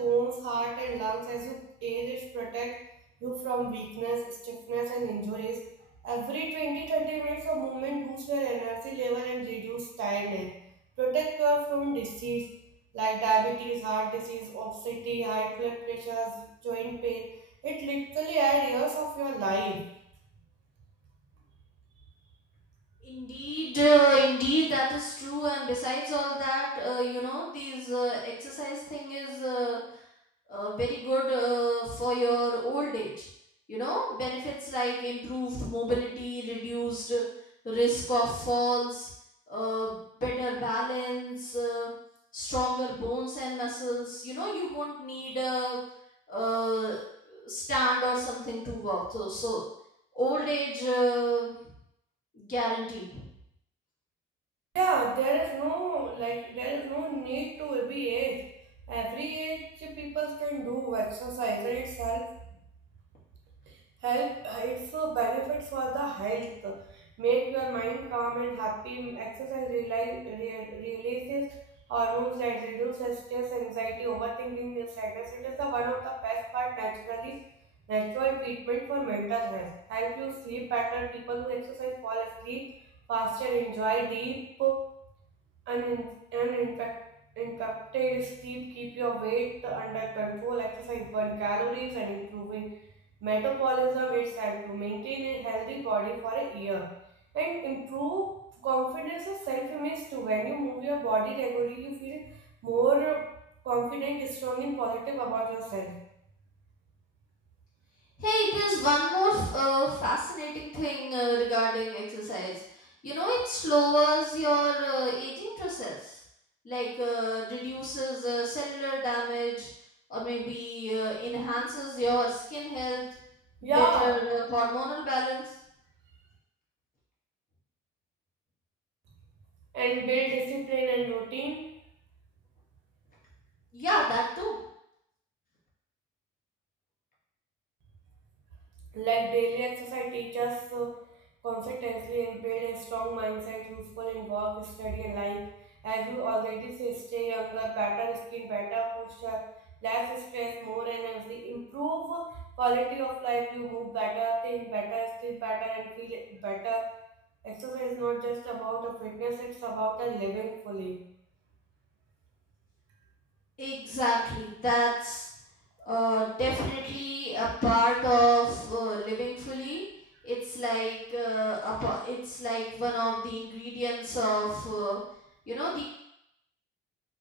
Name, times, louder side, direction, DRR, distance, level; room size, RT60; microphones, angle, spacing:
voice 1, 0.0-2.8 3.2-5.6 6.0-10.5 11.0-12.5 12.9-17.3 17.6-19.9 54.7-58.5 58.9-62.3 64.0-66.9 67.2-71.6 71.9-77.4 77.9-82.7 83.1-84.9 85.7-87.0 87.4-92.7 93.2-96.9 97.3-102.3 102.6-103.3 103.6-106.0 121.3-121.6 123.6-124.1 129.7-131.7 138.9-141.0 141.4-145.5 145.8-149.5 149.8-156.9 157.4-161.0, right 4 dB, 70° right, 1 dB, 0.6 m, -31 dB
voice 2, 23.0-29.8 30.5-33.3 33.7-37.2 37.6-39.1 39.5-41.9 42.3-45.8 46.3-49.6 50.1-51.5 52.3-53.3 108.2-116.2 116.6-119.7 120.1-123.0 123.6-125.5 133.7-134.6 163.6-165.3 165.9-169.8 170.2-175.0 175.5-175.8, right 1 dB, 45° left, -5 dB, 1.0 m, -29 dB
2.4 x 2.1 x 2.5 m, 0.76 s
cardioid pair, 90°, 20 cm